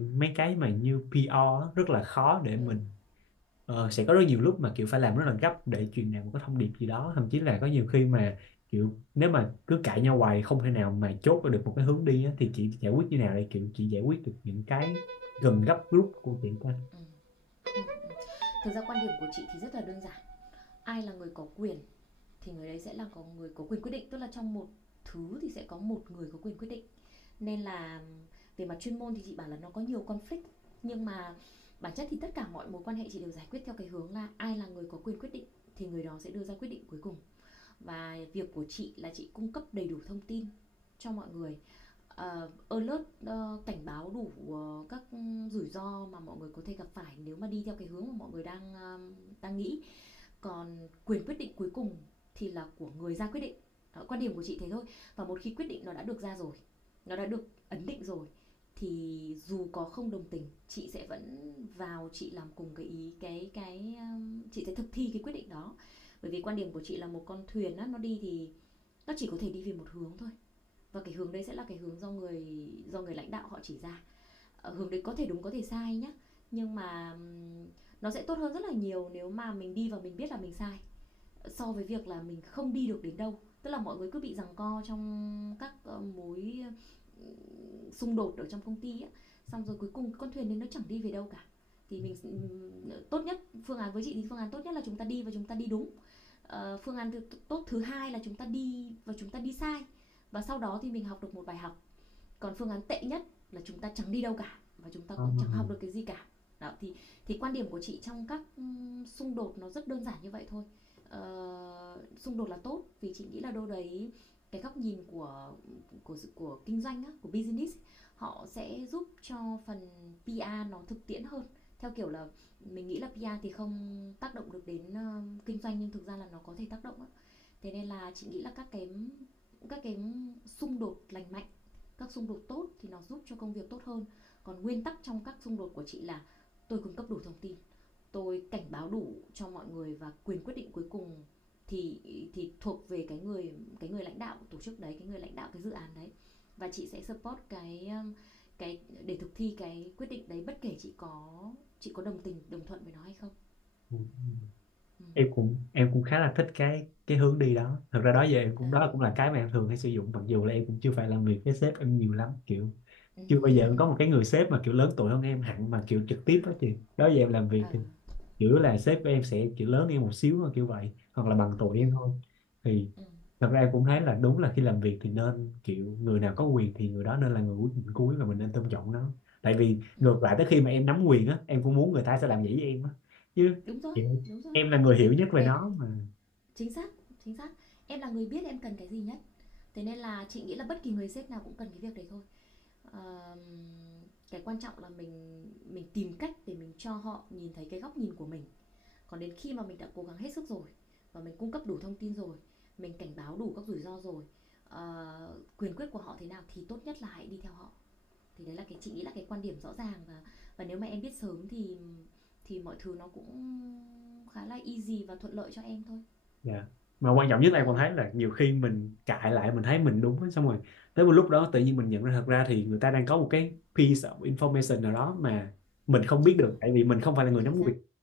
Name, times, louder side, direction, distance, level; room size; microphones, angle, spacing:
voice 1, 0.0-2.9 3.7-15.0 15.4-16.8 92.0-92.1 105.2-105.7 153.9-154.5 155.2-162.7 163.3-167.8 168.4-172.2 172.6-172.9 173.4-179.1 179.4-182.9 183.4-183.6 184.0-184.2 184.5-186.1 216.4-216.7 217.0-225.5 225.9-227.7, left 5 dB, 85° left, 0.3 m, -27 dB
sound 1, 14.7-16.9 17.6-20.8, right 3 dB, 65° right, 0.6 m, -39 dB
voice 2, 17.7-20.2 20.6-21.8 22.4-24.7 25.1-30.4 30.8-35.4 35.8-40.5 41.0-41.9 42.2-52.0 52.4-53.5 53.9-56.6 57.1-58.3 58.8-68.5 69.1-70.3 70.9-76.2 76.5-77.7 78.0-80.8 81.4-83.4 83.6-87.0 87.2-91.4 91.9-99.9 100.3-101.7 102.4-106.2 106.6-110.6 111.1-121.5 121.8-129.3 129.6-131.4 132.0-136.2 136.7-137.6 138.1-141.2 141.7-153.3 155.0-155.2 158.6-158.9 163.2-163.8 167.6-168.0 171.8-172.0 173.0-173.2 180.0-180.2 183.7-184.6 185.4-185.5 186.6-186.9 187.3-189.2 189.7-192.2 192.9-198.5 199.1-200.7 201.1-202.4 202.8-204.2 204.7-207.7 208.4-212.1 212.5-216.0 217.6-217.8 226.4-226.6 227.4-227.7, left 1 dB, 5° left, 0.4 m, -41 dB
4.1 x 2.5 x 2.4 m
head